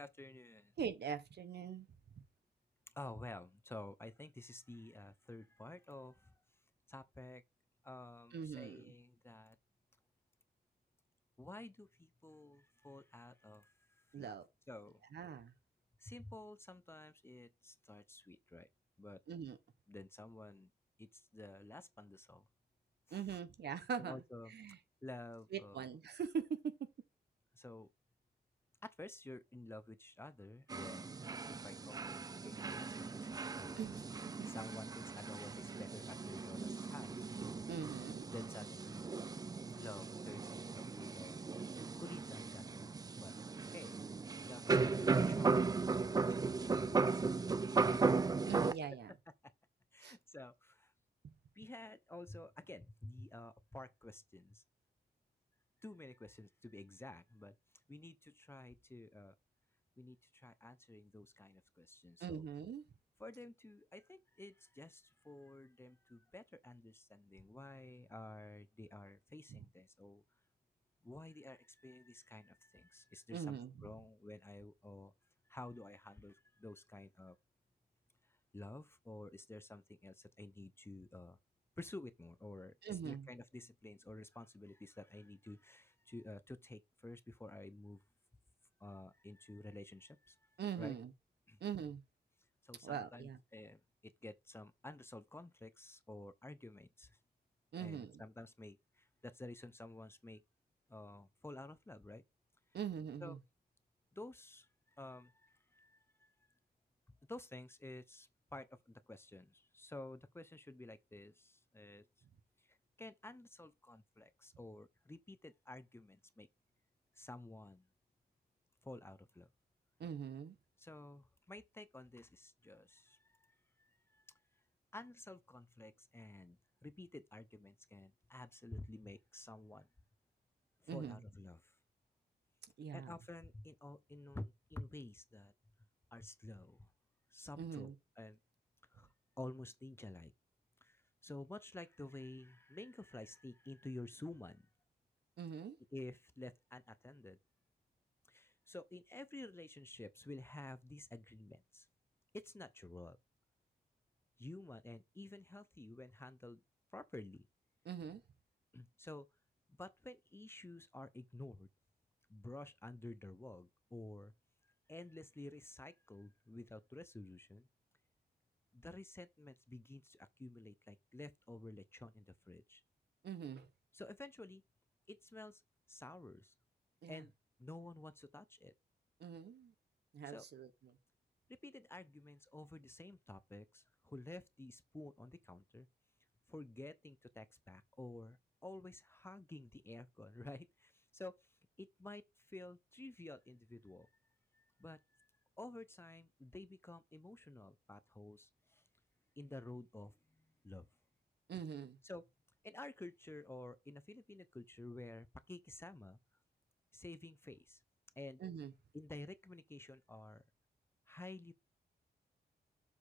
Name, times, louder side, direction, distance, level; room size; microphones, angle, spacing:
voice 1, 0.0-0.7 3.0-6.3 6.9-7.4 7.8-9.6 11.4-14.3 14.7-15.0 16.0-18.7 19.0-19.2 19.9-20.7 21.0-22.5 23.1-23.4 24.0-24.5 25.0-25.9 27.5-27.9 28.8-33.8 34.5-37.3 38.3-39.1 39.8-41.5 42.0-43.3 43.7-44.0 44.4-48.6 49.9-50.9 51.6-54.6 55.8-57.6 57.9-59.3 60.0-62.4 63.2-70.2 71.0-75.1 75.5-77.4 78.5-81.4 81.8-88.0 88.8-90.4 90.8-91.0 91.5-91.6 92.6-97.2 97.8-100.4 100.9-102.2 103.2-103.4 104.1-104.7 105.0-106.3 107.3-112.0 112.7-116.5 117.2-117.9 118.8-119.5 120.8-123.3 123.8-124.2 124.9-129.9 130.8-131.7 132.9-135.5 136.1-136.9 137.3-138.4 138.9-139.1 139.4-140.3 140.8-144.7 145.9-147.4 148.3-151.9 152.3-153.2 154.4-156.6 156.9-157.5 158.7-159.3 159.8-161.7 162.3-164.3 164.9-167.7 168.7-172.8 173.9-174.6 175.1-175.6 175.9-176.5 177.1-177.3 177.6-178.7 180.2-180.4 181.5-185.9 186.5-191.5 191.8-194.1 194.5-195.3 195.6-198.8 199.4-200.9 202.0-202.2 202.6-206.2 206.9-207.8 208.2-208.4 208.9-210.4 211.1-211.5, left 2 dB, 15° left, 0.8 m, -52 dB
voice 2, 0.8-1.9 8.3-8.9 14.1-14.4 15.1-15.5 19.3-19.6 23.1-24.2 24.5-24.8 25.5-26.5 33.8-34.0 34.4-34.5 37.7-38.3 48.5-49.1 50.0-50.2 51.2-51.3 62.2-62.8 69.5-69.6 73.3-73.9 82.8-83.3 90.6-91.1 91.6-92.0 92.8-93.4 97.7-98.2 102.7-103.4 120.0-120.6 130.9-131.2 132.8-133.1 137.6-137.9 145.4-145.8 157.8-158.2 173.2-173.7 177.0-177.2 179.2-179.7 180.1-180.9 201.5-202.0 208.4-208.7, right 7 dB, 75° right, 1.3 m, -43 dB
sound 1, 30.7-48.7, right 4 dB, 20° right, 0.4 m, -37 dB
7.2 x 4.1 x 4.9 m
wide cardioid pair, 120°, 17 cm